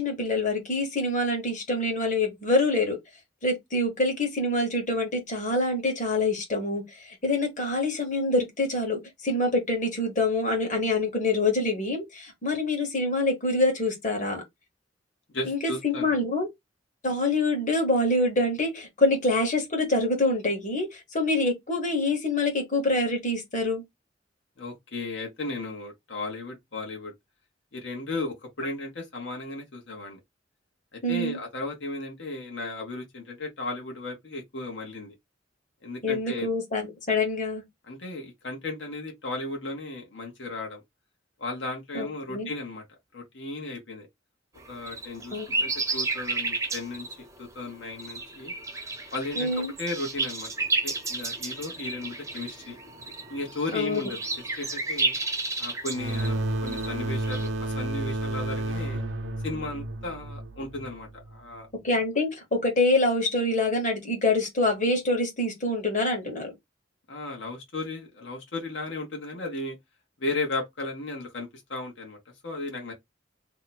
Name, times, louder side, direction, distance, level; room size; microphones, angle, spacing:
voice 1, 0.0-3.0 3.4-14.4 15.4-16.5 17.0-23.8 31.0-31.4 36.0-37.6 41.9-42.5 45.3-45.6 49.4-49.7 53.7-54.0 61.8-66.5, left 2 dB, 40° left, 1.2 m, -26 dB
voice 2, 15.3-16.1 24.6-27.1 27.7-30.2 30.9-35.1 35.8-36.5 37.9-40.8 41.4-42.8 43.1-44.1 44.7-48.5 49.1-52.8 53.3-54.2 54.6-55.2 55.6-59.0 59.4-61.7 67.1-69.8 70.2-72.2 72.4-72.9, left 2 dB, 70° left, 1.0 m, -35 dB
sound 1, 44.6-57.5, right 3 dB, 15° right, 0.7 m, -32 dB
sound 2, 55.9-61.4, right 1 dB, 90° right, 0.7 m, -31 dB
2.8 x 2.1 x 4.0 m
head